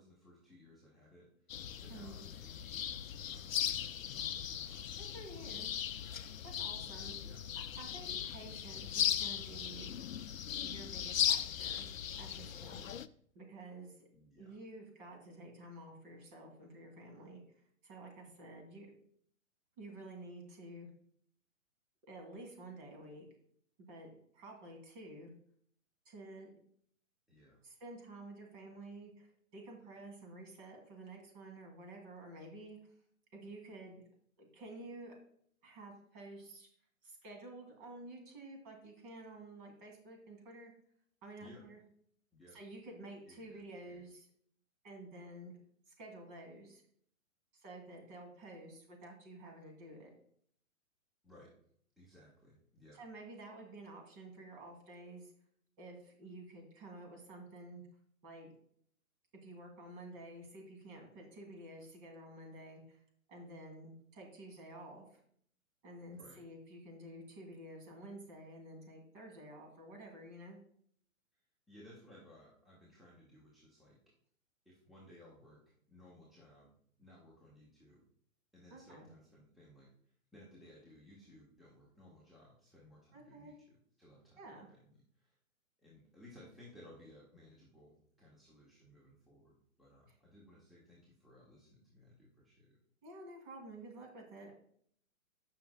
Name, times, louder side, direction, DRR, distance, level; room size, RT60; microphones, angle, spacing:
voice 1, 0.0-1.5 1.8-5.5 6.8-8.0 14.1-14.6 27.3-27.6 41.4-41.7 42.3-42.6 43.3-43.6 43.9-44.0 51.2-51.5 52.0-53.0 66.0-66.4 71.7-74.0 74.6-78.0 78.5-85.4 85.8-92.8, left 1 dB, ahead, -7 dB, 1.4 m, -60 dB
bird ambiance, 1.5-13.1, left 9 dB, 70° left, 0.6 m, -38 dB
voice 2, 1.9-2.2 5.0-5.7 6.2-7.2 7.8-9.9 10.6-11.9 12.2-12.9 13.3-14.1 14.4-17.4 17.8-18.9 19.8-20.9 22.1-23.3 23.8-25.3 26.0-26.5 27.6-32.9 33.3-34.1 34.4-35.1 35.6-36.7 37.0-40.7 41.2-41.8 42.5-44.3 44.8-45.5 45.9-46.8 47.5-50.1 52.9-55.3 55.8-57.8 58.2-58.5 59.4-63.0 63.3-65.1 65.8-70.6 78.7-79.1 83.1-83.6 84.4-84.7 93.0-94.5, right 2 dB, 35° right, 1 dB, 2.6 m, -51 dB
15.5 x 5.8 x 2.2 m, 0.63 s
figure-of-eight pair, 125°, 41 cm